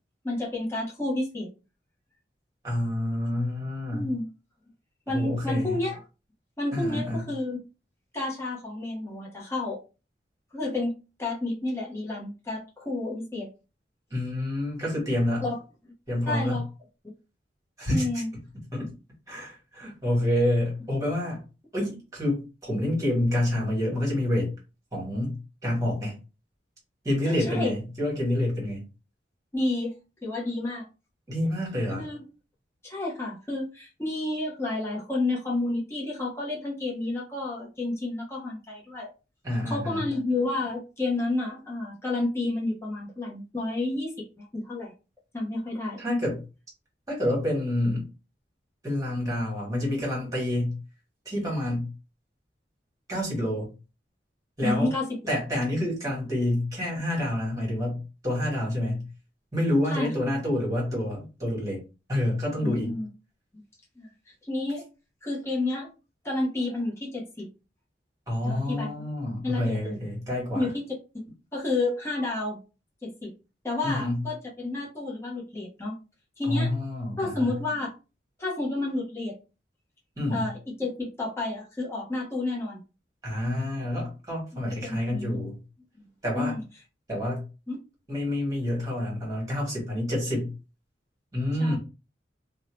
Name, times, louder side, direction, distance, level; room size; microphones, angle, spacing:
voice 1, 0.2-1.5 3.9-4.3 5.1-6.0 6.6-7.6 8.1-9.8 10.5-10.9 11.2-13.5 15.4-15.6 15.8-15.9 16.3-16.6 17.9-18.3 27.2-27.7 29.5-29.9 30.2-30.9 32.0-32.2 32.8-39.1 39.7-44.9 45.3-46.0 54.6-55.1 59.9-60.1 62.6-63.1 64.0-64.1 64.5-64.8 65.2-65.9 66.2-67.5 68.4-68.9 69.4-70.0 70.5-70.8 71.5-72.6 73.0-73.3 73.6-75.9 76.4-76.7 77.2-77.9 78.4-79.4 80.3-82.8 83.8-83.9 84.5-85.4 86.4-86.6 87.7-87.8 91.6-91.8, left 2 dB, 15° left, 0.8 m, -30 dB
voice 2, 2.6-4.1 5.1-5.8 6.7-7.3 14.1-15.4 16.1-16.6 17.8-18.2 18.7-18.9 19.3-21.4 21.7-24.5 24.9-25.4 25.6-26.2 27.0-28.8 31.3-32.1 39.4-40.1 46.0-46.4 47.1-48.0 48.8-50.8 51.2-51.9 53.1-53.7 54.6-54.9 55.3-59.1 59.5-61.8 62.1-63.0 68.3-70.7 73.8-74.2 76.5-77.6 80.2-80.4 83.2-85.6 86.2-86.6 87.1-87.4 88.1-90.5 91.3-91.8, left 1 dB, 20° right, 1.3 m, -28 dB
2.6 x 2.1 x 3.0 m
head